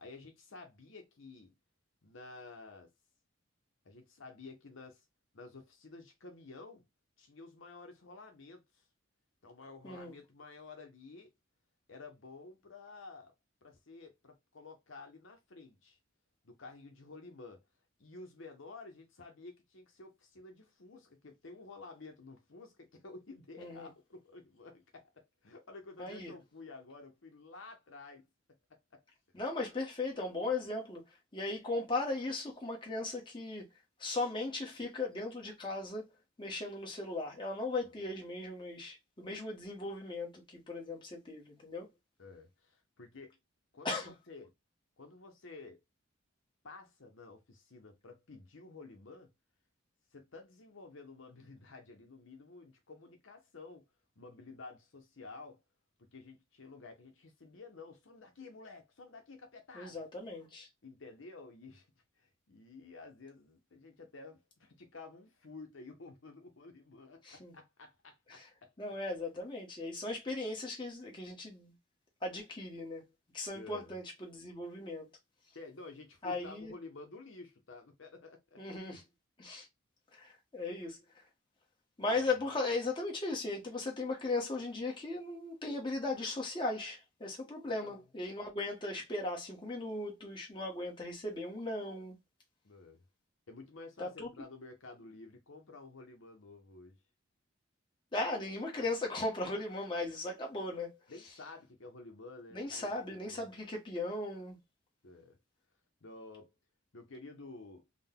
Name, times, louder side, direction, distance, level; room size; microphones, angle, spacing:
voice 1, 0.0-1.5 2.0-2.9 3.8-5.0 5.3-6.8 7.2-8.8 9.4-11.3 11.9-13.3 13.6-16.0 16.4-17.6 18.0-28.3 42.2-43.4 43.7-44.5 45.0-45.8 46.6-49.3 50.1-53.9 54.2-55.6 56.0-60.0 60.8-61.9 62.2-68.7 73.5-73.9 75.5-78.6 82.0-82.2 87.7-88.0 92.6-93.0 93.5-97.0 101.1-103.5 105.0-105.4 106.0-106.5 106.9-107.9, left 3 dB, 70° left, 0.9 m, -51 dB
voice 2, 9.8-10.2 23.6-23.9 26.0-26.3 29.3-31.0 31.3-33.7 34.0-36.1 36.4-41.9 43.8-44.1 59.7-60.7 67.2-67.6 68.3-68.5 68.8-71.7 72.2-73.0 73.3-75.1 76.2-76.7 78.6-79.0 79.4-79.7 80.1-81.0 82.0-92.1 94.0-94.3 98.1-101.0 102.5-104.6, left 2 dB, 25° left, 1.1 m, -37 dB
3.8 x 2.2 x 3.6 m
head